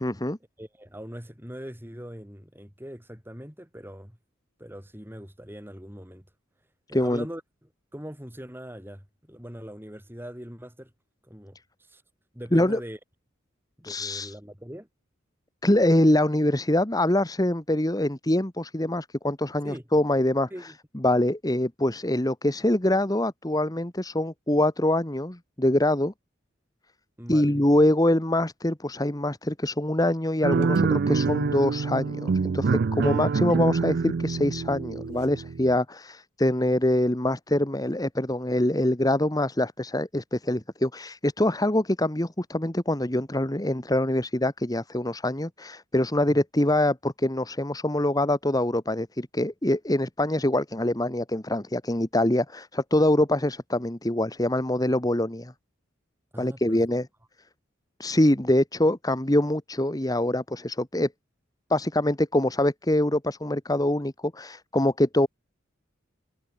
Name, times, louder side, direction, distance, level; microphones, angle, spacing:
voice 1, 0.0-0.4 6.9-7.2 12.5-12.8 13.8-14.3 15.6-20.5 21.0-26.1 27.3-55.5 56.4-57.0 58.0-61.1 61.7-65.3, left 1 dB, 20° left, 1.6 m, -24 dB
voice 2, 0.6-4.2 4.6-6.3 6.9-10.9 11.2-11.6 11.9-12.0 12.3-13.0 13.8-14.9 19.6-19.8 20.5-20.8 27.2-27.6 56.3-56.8, equal, 10° right, 7.3 m, -41 dB
sound 1, 30.4-35.8, right 4 dB, 55° right, 0.4 m, -26 dB
head